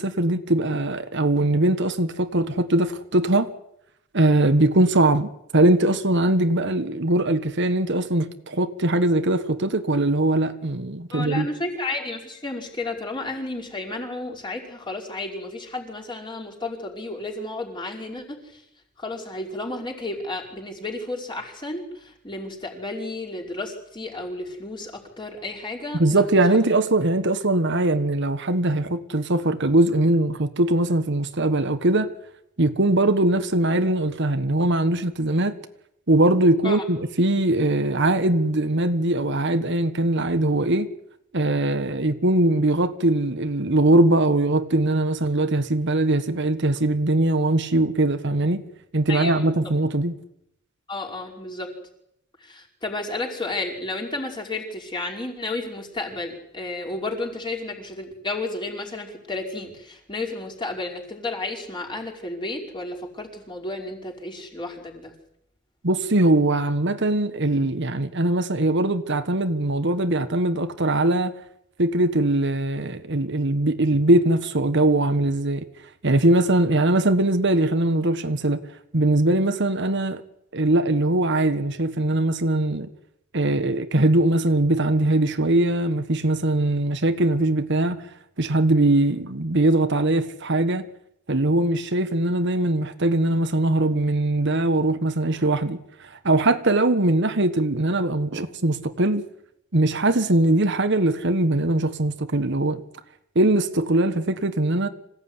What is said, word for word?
تسافر دي بتبقى، او ان بنت اصلا تفكر تحط ده في خطتها آه بيكون صعب. فهل انت اصلا عندك بقى الجرأة الكفاية ان انت اصلا تحطي حاجة زي كده في خطتك، ولا اللي هو لا م، اه لا، انا تقدري؟ شايفه عادي مفيش فيها مشكله طالما اهلي مش هيمنعوا ساعتها، خلاص عادي. ومفيش حد مثلا انا مرتبطه بيه ولازم اقعد معاه هنا، خلاص عادي. طالما هناك هيبقى بالنسبه لي فرصه احسن لمستقبلي، لدراستي او لفلوس اكتر، اي حاجه، لا بالظبط. مش يعني انت هروح. اصلا يعني انت اصلا معايا ان لو حد هيحط السفر كجزء من خطته مثلا في المستقبل او كده، يكون برضو لنفس المعايير اللي انا قلتها، ان هو ما عندوش التزامات، وبرضو يكون اه في آه، عائد مادي او عائد ايا كان العائد هو ايه، آه، يكون بيغطي ال- ال- الغربة، او يغطي ان انا مثلا دلوقتي هسيب بلدي، هسيب عيلتي، هسيب الدنيا وامشي وكده. فاهماني؟ انت معايا ايوه عامة في بالظبط. النقطة دي. اه اه بالظبط. طب هسألك سؤال، لو انت ما سافرتش يعني ناوي في المستقبل، آه وبرضه انت شايف انك مش هتتجوز غير مثلا في التلاتين، ناوي في المستقبل انك تفضل عايش مع اهلك في البيت، ولا فكرت في موضوع ان انت تعيش لوحدك ده؟ بصي، هو عامة ال... يعني أنا مثلا هي برضو بتعتمد، الموضوع ده بيعتمد أكتر على فكرة ال... ال... البي... البيت نفسه جوه عامل إزاي. يعني في مثلا، يعني أنا مثلا بالنسبة لي، خلينا ما نضربش أمثلة. بالنسبة لي مثلا أنا، لا اللي هو عادي، أنا شايف إن أنا مثلا آه، كهدوء مثلا البيت عندي هادي شوية، مفيش مثلا مشاكل، مفيش بتاع، مفيش حد بي... بيضغط عليا في حاجة. فاللي هو مش شايف ان انا دايما محتاج ان انا مثلا اهرب من ده واروح مثلا اعيش لوحدي. او حتى لو من ناحيه ال- ان انا ابقى شخص مستقل، مش حاسس ان دي الحاجه اللي تخلي البني ادم شخص مستقل. اللي هو ايه الاستقلال في فكره ان انا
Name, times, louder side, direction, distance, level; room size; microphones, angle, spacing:
voice 1, 0.0-3.5 4.1-11.5 26.0-32.1 32.6-35.5 36.1-40.9 41.3-48.6 48.9-50.1 65.8-71.4 71.8-75.7 76.0-78.6 78.9-80.2 80.5-82.9 83.3-88.0 88.4-90.9 91.3-95.8 96.2-99.2 99.7-102.8 103.3-104.9, right 1 dB, 60° right, 1.5 m, -21 dB
voice 2, 11.1-18.6 19.0-26.4 36.6-36.8 49.1-49.7 50.9-51.7 52.4-65.1, left 2 dB, 25° left, 5.4 m, -32 dB
26.0 x 16.5 x 9.8 m
head